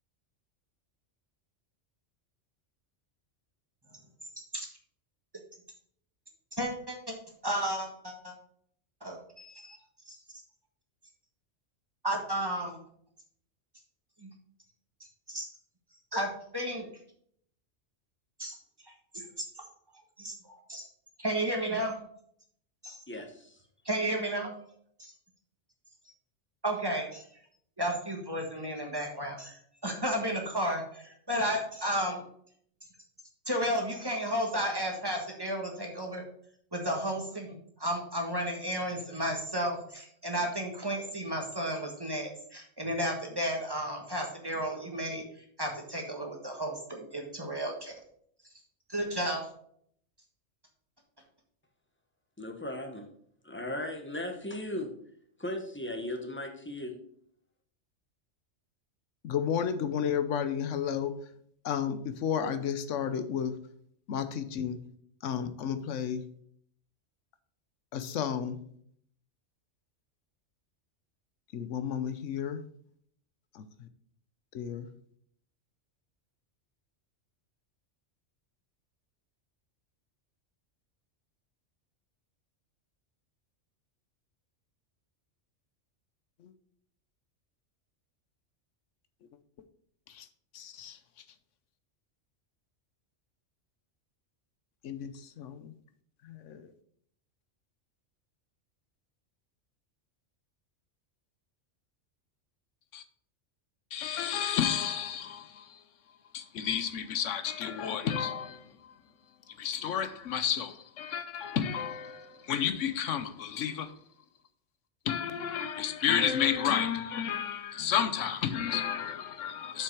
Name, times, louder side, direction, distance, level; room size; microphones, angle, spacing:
voice 1, 6.5-7.1 7.4-8.3 9.0-9.8 10.1-10.2 12.0-12.7 14.2-14.3 15.3-15.5 16.1-16.9 18.4-18.6 18.9-19.2 20.2-20.9 21.2-22.0 22.8-23.0 23.8-24.5 25.0-25.1 26.6-27.2 27.8-32.2 33.5-36.2 36.7-37.5 37.8-45.2 45.6-47.9 48.9-49.4, right 1 dB, 20° right, 1.4 m, -33 dB
voice 2, 23.1-23.6 52.4-53.1 53.4-54.9 55.4-56.9, left 1 dB, 10° left, 1.1 m, -37 dB
voice 3, 59.2-61.1 61.6-63.5 64.1-64.8 65.2-66.2 67.9-68.6 71.5-72.6 74.5-74.9 90.2-90.3 90.5-91.0 94.8-95.6 96.5-96.6 102.9-103.0 103.9-105.6 106.3-108.6 109.6-113.9 115.1-119.8, left 8 dB, 85° left, 1.1 m, -31 dB
7.0 x 5.7 x 4.7 m
omnidirectional pair, 1.2 m